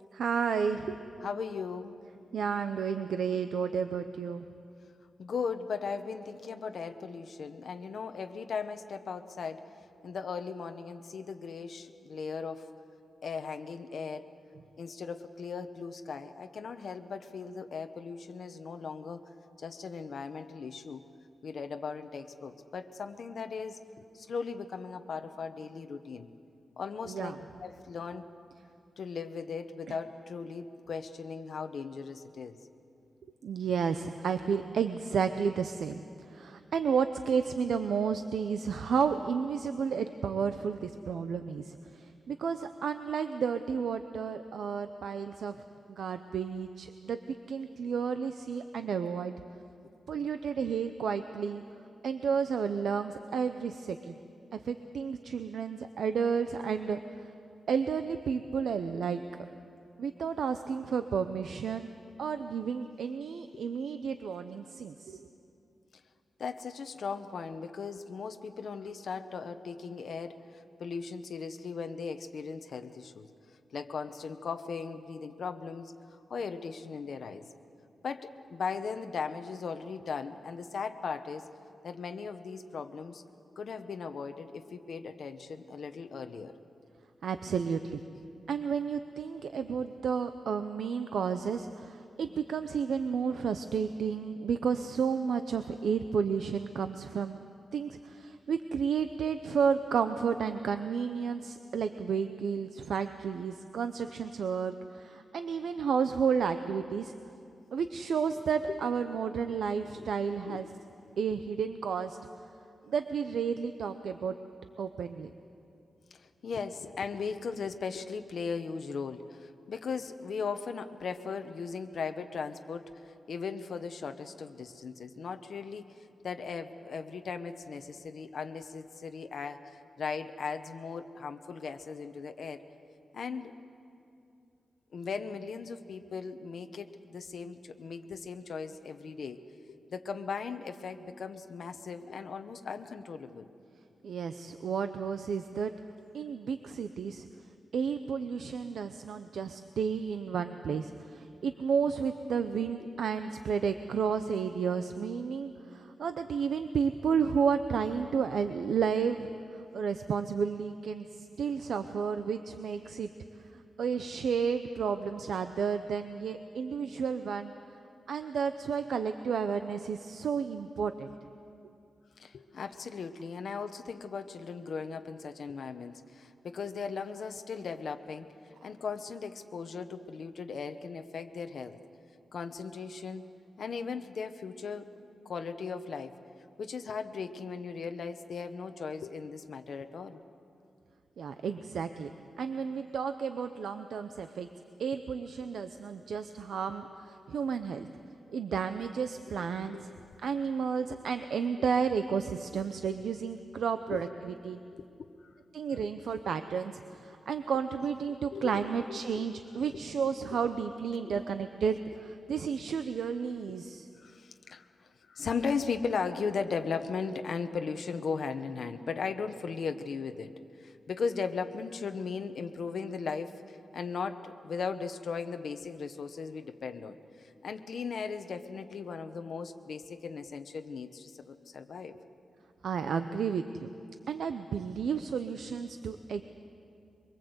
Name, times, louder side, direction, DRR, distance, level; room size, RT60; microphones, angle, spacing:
voice 1, 0.1-1.0 2.3-4.5 27.0-27.4 29.9-30.0 33.4-45.6 45.9-49.3 50.1-51.6 52.0-54.1 54.5-57.0 57.7-59.2 60.0-61.9 62.2-65.2 87.2-88.0 88.5-97.4 97.7-107.1 107.7-110.7 111.2-112.2 112.9-114.4 114.8-115.3 144.0-145.7 146.1-147.3 147.7-163.1 163.5-167.5 168.1-171.1 191.2-192.1 192.4-194.5 194.8-197.9 198.3-199.8 200.2-204.6 205.5-213.9 232.6-233.7 234.1-236.2, right 6 dB, 80° right, 9 dB, 0.7 m, -32 dB
voice 2, 1.2-1.9 5.2-9.6 10.0-12.7 13.2-14.3 14.8-19.3 19.6-21.0 21.4-23.8 24.1-26.3 26.8-28.2 29.0-32.6 49.8-49.9 63.5-63.6 66.4-73.3 73.7-75.9 76.3-77.4 78.0-81.5 81.8-83.2 83.6-86.5 108.7-108.8 110.0-110.1 110.4-110.8 116.1-126.0 126.2-132.6 133.1-133.6 134.9-139.4 139.7-143.5 152.8-152.9 172.2-178.3 178.6-181.8 182.3-183.2 183.6-184.9 185.2-186.2 186.6-190.2 196.8-196.9 199.4-199.8 200.9-201.0 203.9-204.0 204.7-205.1 208.3-208.6 208.9-209.4 209.7-209.8 211.0-211.2 214.0-214.7 215.1-220.3 220.6-232.0, left 5 dB, 60° left, 7 dB, 1.0 m, -38 dB
23.5 x 23.0 x 8.0 m, 2.6 s
wide cardioid pair, 165°, 0 cm